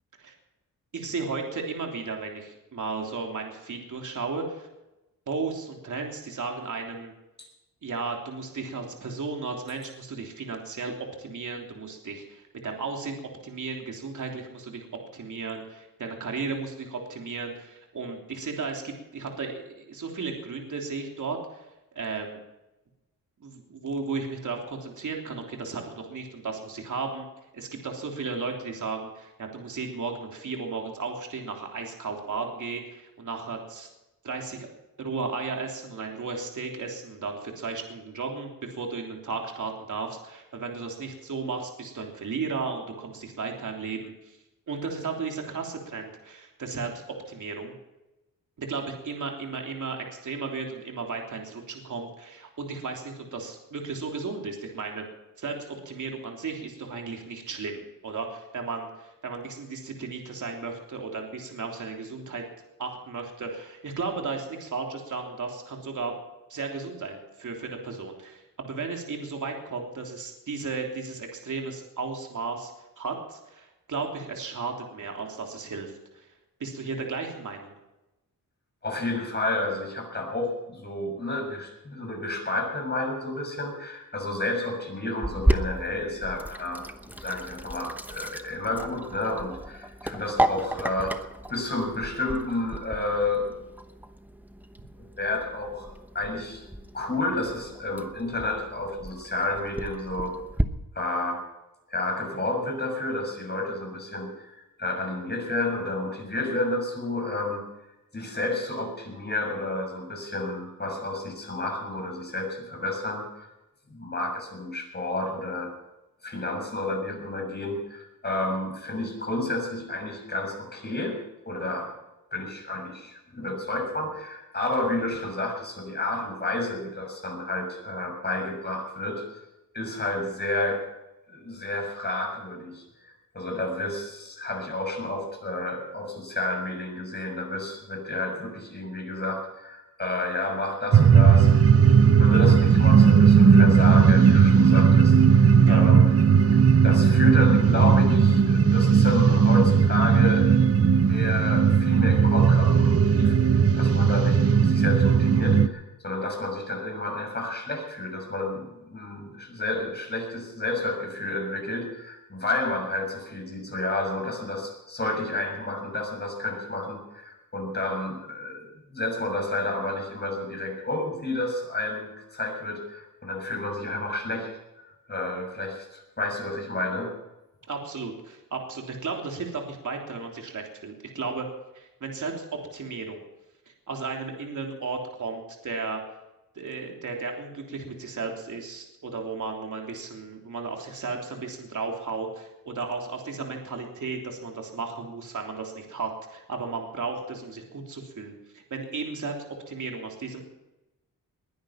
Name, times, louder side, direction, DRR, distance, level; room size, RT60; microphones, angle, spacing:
voice 1, 0.9-4.7 5.3-7.1 7.8-10.9 11.2-13.2 13.4-14.9 15.1-21.6 21.9-22.4 23.4-27.2 27.5-33.9 34.2-34.6 35.0-44.4 44.7-47.7 48.6-55.0 55.4-62.4 62.8-66.1 66.5-76.3 76.6-77.7 145.6-145.8 177.7-181.5 181.7-183.2 183.9-186.0 186.5-199.3 199.7-200.4, right 4 dB, 60° right, 2 dB, 3.3 m, -34 dB
voice 2, 78.8-91.2 91.5-93.5 95.2-96.6 96.9-100.3 100.9-101.4 101.9-107.6 108.1-113.5 113.9-115.7 116.2-121.2 121.4-121.9 122.3-129.4 129.7-130.8 131.3-146.2 146.5-150.5 151.1-174.5 174.8-177.1, left 2 dB, 30° left, 2 dB, 6.6 m, -30 dB
Sink (filling or washing), 85.2-100.6, right 1 dB, 5° right, 1.0 m, -33 dB
sound 1, 140.9-155.7, right 6 dB, 40° right, 0.9 m, -17 dB
21.0 x 10.5 x 5.8 m, 0.96 s
cardioid pair, 100°, 34 cm